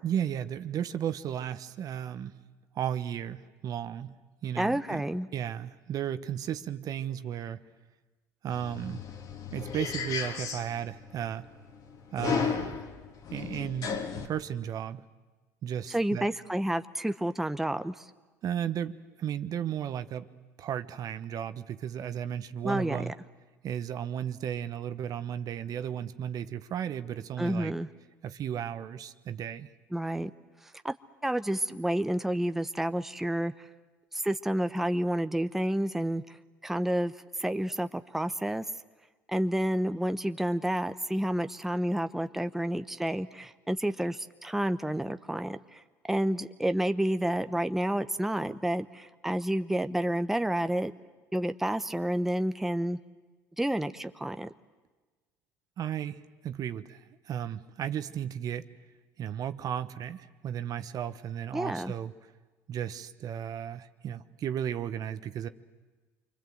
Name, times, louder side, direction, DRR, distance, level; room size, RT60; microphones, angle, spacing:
voice 1, 0.0-2.4 2.7-5.0 5.3-7.6 8.4-9.0 9.5-11.5 12.1-12.9 13.3-13.9 14.2-15.1 15.6-16.3 18.4-20.3 20.6-23.1 23.6-27.7 28.2-29.7 55.8-58.7 59.2-62.1 62.7-65.5, right 9 dB, 50° right, 11 dB, 1.2 m, -34 dB
voice 2, 4.6-5.3 15.9-18.1 22.6-23.1 27.4-27.9 29.9-30.3 30.6-30.9 31.2-33.7 34.1-36.4 36.6-37.1 37.4-38.6 39.3-45.8 46.1-50.9 51.3-53.0 53.6-54.5 61.5-61.9, right 1 dB, 5° right, 9 dB, 0.9 m, -30 dB
sound 1, 8.5-14.3, left 6 dB, 55° left, 2.4 m, -35 dB
27.5 x 24.0 x 7.8 m, 1.3 s
hypercardioid pair, 70°, 8 cm